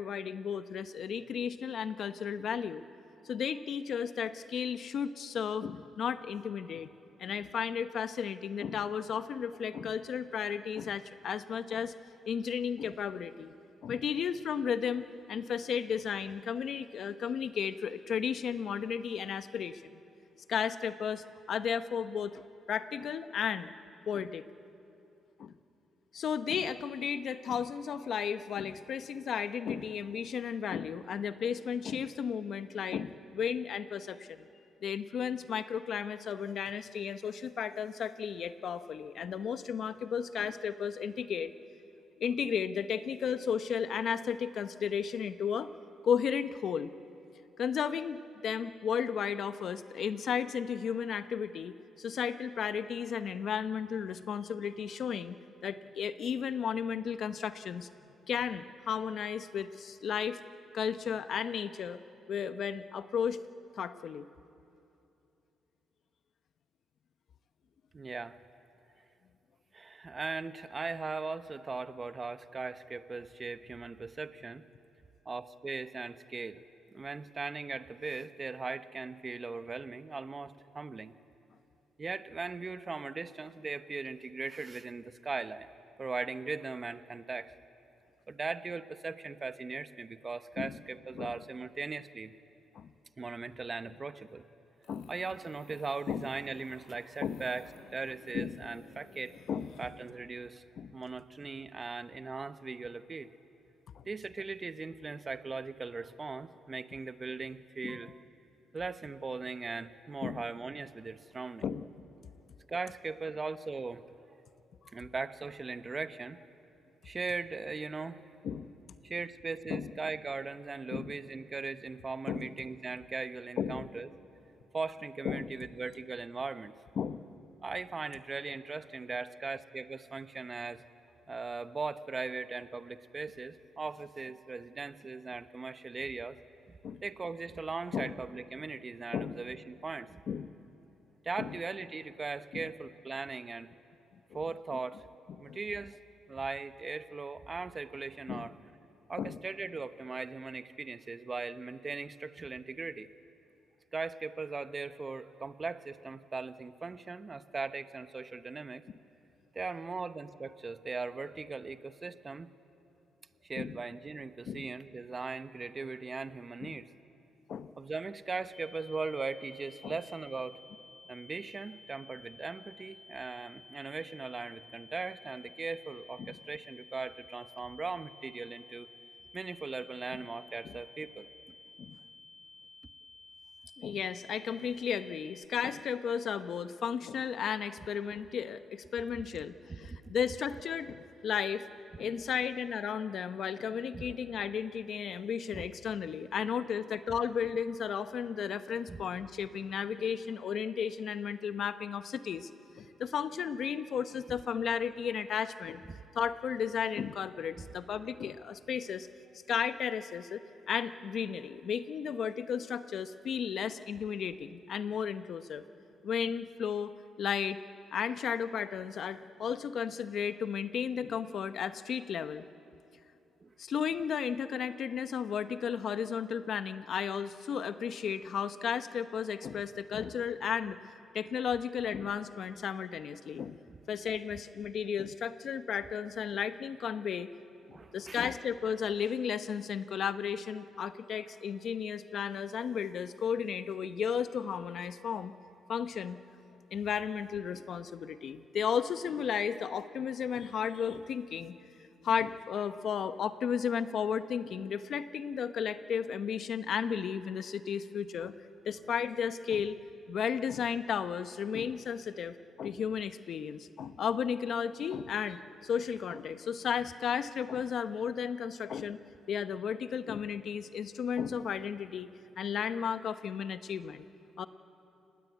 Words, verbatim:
providing both res- recreational and cultural value. So they teach us that skill should serve, not intimidate. And I find it fascinating that towers often reflect cultural priorities as, as much as engineering capability. Materials from rhythm and facade design communi- uh, communicate tr- tradition, modernity, and aspiration. Skyscrapers are therefore both practical and poetic. So they accommodate the thousands of life while expressing the identity, ambition, and value, and their placement shapes the movement, light, wind, and perception. They influence microclimates, urban dynasty, and social patterns subtly yet powerfully. And the most remarkable skyscrapers integrate, integrate the technical, social, and aesthetic consideration into a coherent whole. Conserving them worldwide offers insights into human activity, societal priorities, and environmental responsibility, showing that e- even monumental constructions can harmonize with life, culture, and nature whe- when approached thoughtfully. Yeah. And I have also thought about how skyscrapers shape human perception of space and scale. When standing at the base, their height can feel overwhelming, almost humbling. Yet, when viewed from a distance, they appear integrated within the skyline, providing rhythm and context. So, that dual perception fascinates me because skyscrapers are simultaneously monumental and approachable. I also notice how design elements like setbacks, terraces, and facade patterns reduce monotony and enhance visual appeal. These subtleties influence psychological response, making the building feel less imposing and more harmonious with its surroundings. Skyscrapers also impact social interaction. Shared, uh, you know, shared spaces, sky gardens, and lobbies encourage informal meetings and casual encounters, fostering community with vertical environments. I find it really interesting that skyscrapers function as uh, both private and public spaces, offices, residences, and commercial areas. They coexist alongside public amenities and observation points. That duality requires careful planning and forethought. Materials, light, airflow, and circulation are orchestrated to optimize human experiences while maintaining structural integrity. Skyscrapers are therefore complex systems balancing function, aesthetics, and social dynamics. They are more than structures, they are vertical ecosystems shaped by engineering precision, design, creativity, and human needs. Observing skyscrapers worldwide teaches lesson about ambition tempered with empathy, um, innovation aligned with context, and the careful orchestration required to transform raw material into meaningful urban landmarks that serve people. Yes, I completely agree. Skyscrapers are both functional and experiment- experimental. They structured life inside and around them while communicating identity and ambition externally. I noticed that tall buildings are often the reference point shaping navigation, orientation, and mental mapping of cities. The function reinforces the familiarity and attachment. Thoughtful design incorporates the public uh, spaces, sky terraces, and greenery, making the vertical structures feel less intimidating and more inclusive. Wind, flow, light, and shadow patterns are also considered to maintain the comfort at street level. Slowing the interconnectedness of vertical horizontal planning, I also appreciate how skyscrapers express the cultural and technological advancement simultaneously. Facade mas- materials, structural patterns, and lighting convey the skyscrapers are living lessons in collaboration. Architects, engineers, planners, and builders coordinate over years to harmonize form, function, environmental responsibility. They also symbolize the optimism and hard work thinking, hard uh, for optimism and forward thinking, reflecting the collective ambition and belief in the city's future. Despite their scale, well designed towers remain sensitive to human experience, urban ecology, and social context. So, sky- skyscrapers are more than construction, they are the vertical communities, instruments of identity, and landmark of human achievement.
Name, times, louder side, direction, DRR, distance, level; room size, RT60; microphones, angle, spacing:
voice 1, 0.0-2.8 3.2-6.9 7.2-11.9 12.3-13.5 13.8-20.0 20.5-22.4 22.7-23.7 24.1-24.4 25.4-25.5 26.1-34.4 34.8-41.5 42.2-45.7 46.0-46.9 47.6-55.4 55.6-57.9 58.3-60.4 60.7-62.0 62.3-63.4 63.7-64.3 90.6-90.7 91.2-91.3 92.7-92.9 94.9-95.1 96.1-96.3 97.2-97.4 98.3-98.6 99.5-99.7 100.8-100.9 103.9-104.0 107.8-108.0 110.2-110.4 111.6-111.8 118.4-118.7 119.7-119.9 120.9-121.1 122.3-122.5 123.6-123.9 125.2-125.5 127.0-127.2 136.8-137.0 137.9-138.1 139.1-139.4 140.3-140.5 141.4-141.5 142.5-142.6 144.3-144.4 145.5-145.6 148.3-148.5 149.2-149.4 163.6-163.8 164.5-164.7 166.6-166.8 167.5-167.7 169.8-169.9 176.2-176.3 180.6-180.7 181.8-182.0 183.8-191.6 192.0-202.5 202.7-205.8 206.1-209.1 209.5-210.4 210.7-215.6 216.0-216.9 217.2-217.6 217.9-222.4 223.6-230.8 231.1-233.6 233.9-237.3 237.7-245.3 245.7-246.2 246.7-251.6 252.0-258.3 258.6-259.8 260.1-269.0 269.3-272.1 272.4-274.0 274.4-274.5, left 7 dB, 60° left, 11 dB, 1.0 m, -34 dB
voice 2, 67.9-68.4 69.7-74.6 75.2-76.6 76.9-81.1 82.0-85.7 86.0-87.5 88.3-92.3 93.2-94.4 95.1-99.3 99.8-100.6 100.9-103.3 104.1-108.2 108.7-111.6 112.7-114.0 114.9-116.4 117.0-118.3 119.0-124.1 124.7-126.7 127.6-130.8 131.3-136.4 136.7-140.2 141.2-143.7 144.3-145.1 145.4-146.0 146.3-148.5 149.1-153.1 153.9-158.8 159.5-162.5 163.4-166.9 167.8-170.6 171.1-178.9 179.3-181.3 189.3-189.4 189.7-190.0 193.9-194.1 195.5-195.7 198.9-199.0 205.9-206.0 207.6-207.7 223.4-223.5 237.7-238.2, right 4 dB, 30° right, 12 dB, 1.0 m, -39 dB
sound 1, 94.8-100.1, left 5 dB, 80° left, 2.6 m, -58 dB
Ear Ringing Sound, 168.5-185.5, left 3 dB, 25° left, 3.0 m, -54 dB
28.5 x 20.0 x 8.3 m, 2.8 s
cardioid pair, 90°, 0 cm